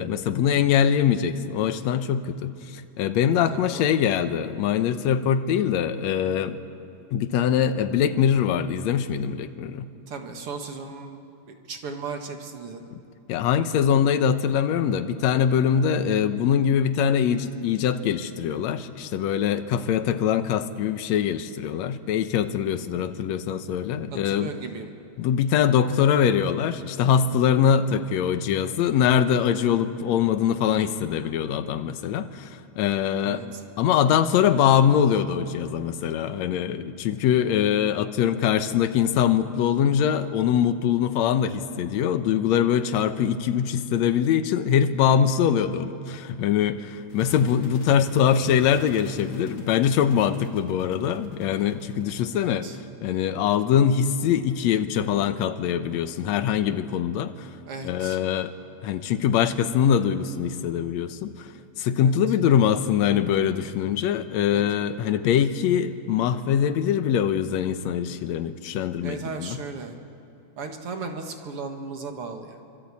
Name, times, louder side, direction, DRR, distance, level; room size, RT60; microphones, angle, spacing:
voice 1, 0.0-6.6 7.1-9.9 13.3-24.5 25.2-33.4 33.8-52.7 53.0-57.5 57.8-58.5 58.8-61.5 61.8-69.6, left 8 dB, 70° left, 9 dB, 2.2 m, -23 dB
voice 2, 3.5-3.9 10.1-11.2 11.5-12.9 24.2-24.9 33.2-33.6 52.3-52.8 57.7-58.2 62.0-62.1 64.5-64.6 69.0-69.9 70.6-72.6, right 4 dB, 55° right, 4 dB, 2.3 m, -36 dB
sound 1, 47.1-52.2, left 2 dB, 45° left, 3.1 m, -44 dB
26.0 x 25.0 x 8.5 m, 2.7 s
omnidirectional pair, 3.3 m